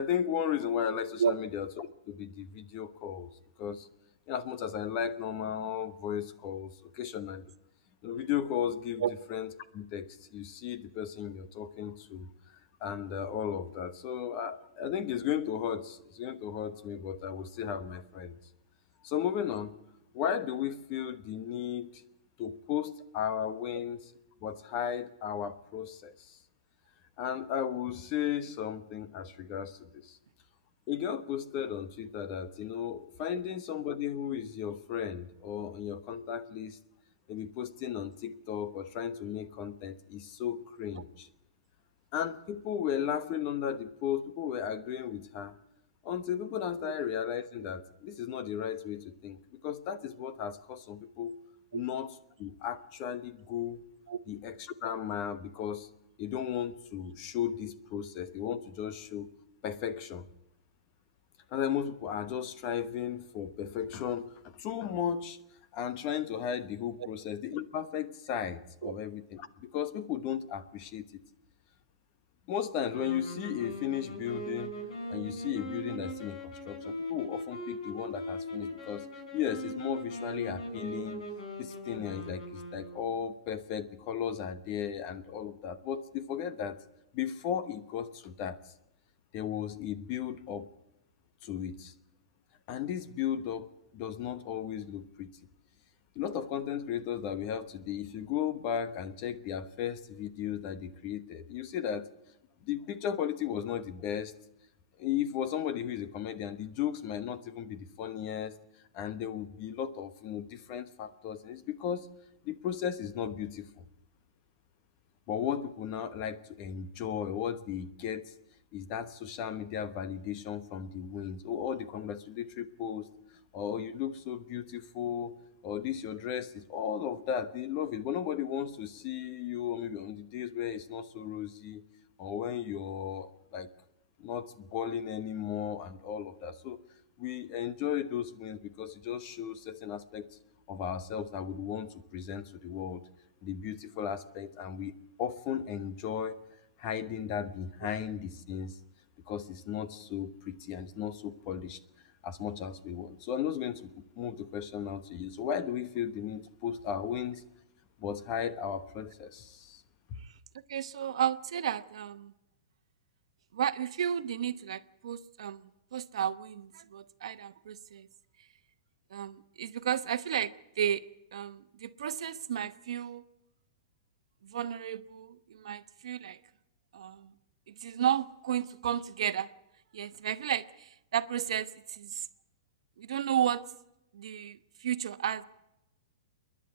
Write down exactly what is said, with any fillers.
I think one reason why I like social media to, to be the video calls because in as much as I like normal voice calls occasionally, the video calls give different context. You see the person you're talking to and uh, all of that. So I, I think it's going to hurt. It's going to hurt me, but I will still have my friends. So moving on, why do we feel the need to post our wins but hide our process? And I will say something as regards to this. A girl posted on Twitter that, you know, finding somebody who is your friend or on your contact list, maybe posting on TikTok or trying to make content is so cringe. And people were laughing under the post, people were agreeing with her until people now started realizing that this is not the right way to think because that is what has caused some people not to actually go the extra mile because they don't want to show this process, they want to just show perfection. And then most people are just striving for perfection too much and trying to hide the whole process, the imperfect sides of everything because people don't appreciate it. Most times when you see a finished building and you see a building that's still in construction, people will often pick the one that has finished because yes, it's more visually appealing. This thing is like it's like all perfect, the colors are there and all of that. But they forget that before it got to that, there was a build up to it. And this build up does not always look pretty. A lot of content creators that we have today, if you go back and check their first videos that they created, you see that the picture quality was not the best. If for somebody who is a comedian, the jokes might not even be the funniest, and there will be a lot of you know different factors. And it's because the process is not beautiful. But what people now like to enjoy, what they get is that social media validation from the wins or all the congratulatory posts, or you look so beautiful, or this your dress is all of that. They love it, but nobody wants to see you maybe on the days where it's not so rosy or when you're like not balling anymore and all of that. So we enjoy those wins because it just shows certain aspects of ourselves that we want to present to the world, the beautiful aspect, and we often enjoy hiding that behind the scenes because it's not so pretty and it's not so polished as much as we want. So I'm just going to move the question now to you. So why do we feel the need to post our wins but hide our process? Okay, so I would say that um, why we feel the need to like post um post our wins but hide our process. Um, is because I feel like the um the process might feel vulnerable. You might feel like um it is not going to come together. Yes, but I feel like that process it is. We don't know what the future has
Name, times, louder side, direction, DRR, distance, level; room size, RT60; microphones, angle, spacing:
voice 1, 0.0-3.9 4.3-7.4 8.0-12.3 12.8-18.4 19.0-19.8 20.1-22.0 22.4-24.1 24.4-26.4 27.2-30.2 30.9-36.8 37.3-41.3 42.1-45.6 46.0-51.4 51.7-53.8 54.3-55.9 56.2-59.3 59.6-60.3 61.5-65.4 65.7-71.1 72.5-74.8 75.1-79.1 79.3-81.3 81.6-86.8 87.1-88.6 89.3-90.7 91.4-91.9 92.7-93.7 93.9-95.3 96.1-102.1 102.6-104.3 105.0-108.6 108.9-112.1 112.4-113.7 115.3-118.3 118.7-123.1 123.5-131.8 132.2-133.7 134.2-136.8 137.2-140.3 140.7-143.0 143.4-144.9 145.2-146.4 146.8-148.8 149.3-151.8 152.2-157.4 158.0-159.8, left 9 dB, 30° left, 13 dB, 1.1 m, -35 dB
sound 1, 72.9-83.3, equal, 85° left, 6.4 m, -40 dB
voice 2, 160.7-162.3 163.5-168.1 169.1-171.0 171.3-173.3 174.4-176.4 176.9-177.3 177.7-179.5 179.9-182.2 183.0-183.6 184.1-185.4, right 9 dB, 75° right, 12 dB, 1.0 m, -33 dB
28.0 x 11.0 x 8.4 m, 0.88 s
hypercardioid pair, 165°, 3 cm